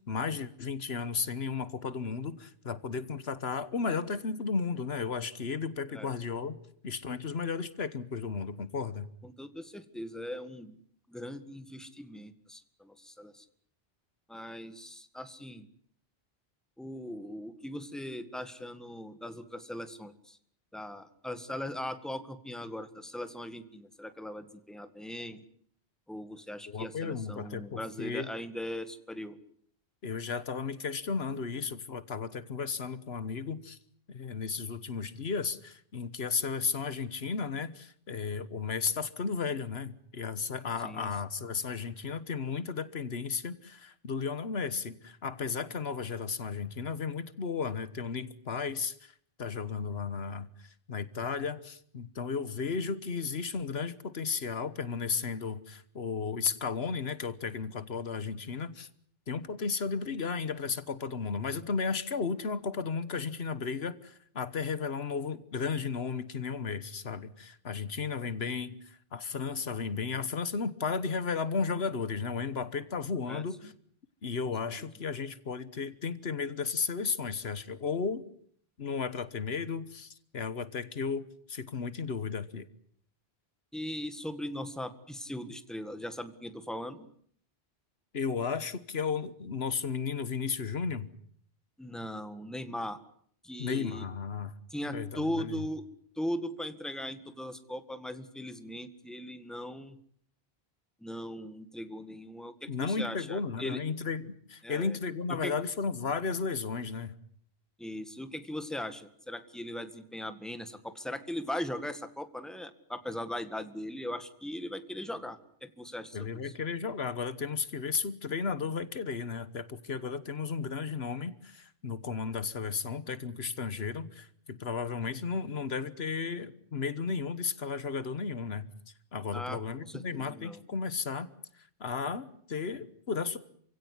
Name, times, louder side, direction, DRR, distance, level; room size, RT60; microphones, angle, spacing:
voice 1, 0.1-6.6 6.8-9.1 26.7-28.3 30.0-33.8 34.1-49.1 49.4-58.9 59.3-73.7 74.2-78.2 78.8-82.6 88.1-91.1 93.6-94.5 94.8-95.6 102.7-107.2 116.1-128.7 129.1-131.3 131.6-133.4, left 5 dB, 80° left, 15 dB, 1.5 m, -34 dB
voice 2, 9.2-10.8 11.1-13.5 14.3-15.7 16.8-20.4 20.7-25.4 26.1-29.4 40.8-41.1 68.2-68.3 73.3-73.7 83.7-87.1 91.8-93.0 93.4-94.1 94.7-95.9 96.2-100.0 101.0-103.8 104.6-105.0 105.3-105.6 107.8-116.5 129.3-130.6, left 1 dB, ahead, 10 dB, 1.8 m, -39 dB
28.5 x 17.0 x 9.9 m, 0.62 s
omnidirectional pair, 1.0 m